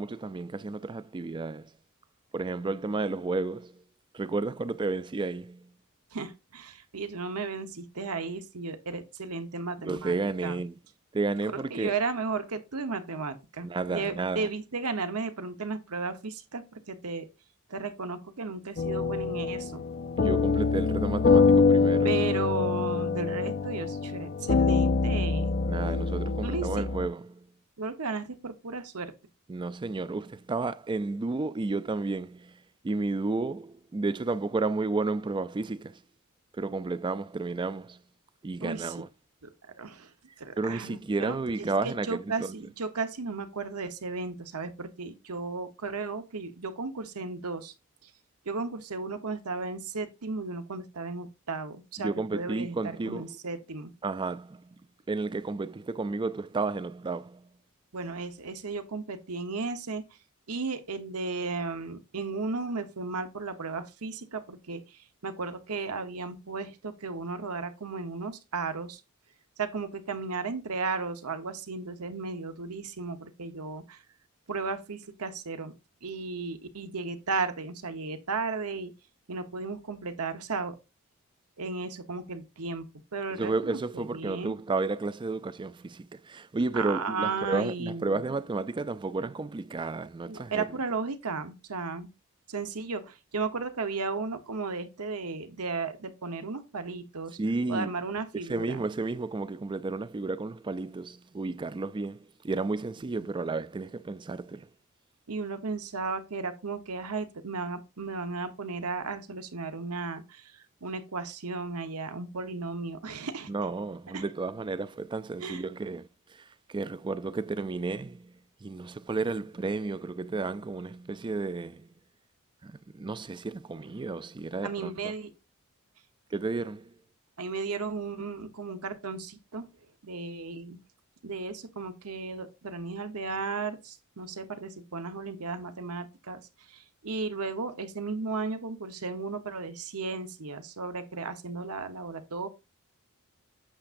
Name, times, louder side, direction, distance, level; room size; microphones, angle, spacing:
voice 1, 0.0-1.7 2.3-3.8 4.1-5.7 9.8-10.8 11.1-11.9 13.6-14.5 20.1-22.2 25.6-27.5 29.5-36.0 36.5-38.0 38.4-39.1 40.6-42.5 52.0-53.3 54.0-54.7 55.1-57.5 83.3-90.6 97.4-97.9 98.5-104.7 113.5-118.3 118.6-121.9 122.6-125.1 126.3-126.9, right 3 dB, 20° right, 0.3 m, -32 dB
voice 2, 6.1-10.2 10.4-10.6 11.5-17.3 17.7-19.8 22.0-25.5 26.4-26.9 27.8-29.1 38.6-38.9 39.4-39.5 39.8-40.1 40.4-47.7 48.0-48.1 48.5-53.9 57.9-60.0 60.5-69.0 69.6-74.0 74.5-75.7 76.0-78.9 79.3-80.8 81.6-84.5 86.7-88.2 90.3-92.1 92.5-97.4 97.7-98.8 105.3-113.5 114.1-114.2 115.4-115.6 124.6-125.3 127.4-129.7 130.0-130.8 131.2-142.5, right 4 dB, 90° right, 1.1 m, -35 dB
sound 1, 18.8-27.1, left 4 dB, 45° left, 0.5 m, -25 dB
8.7 x 6.8 x 2.6 m
head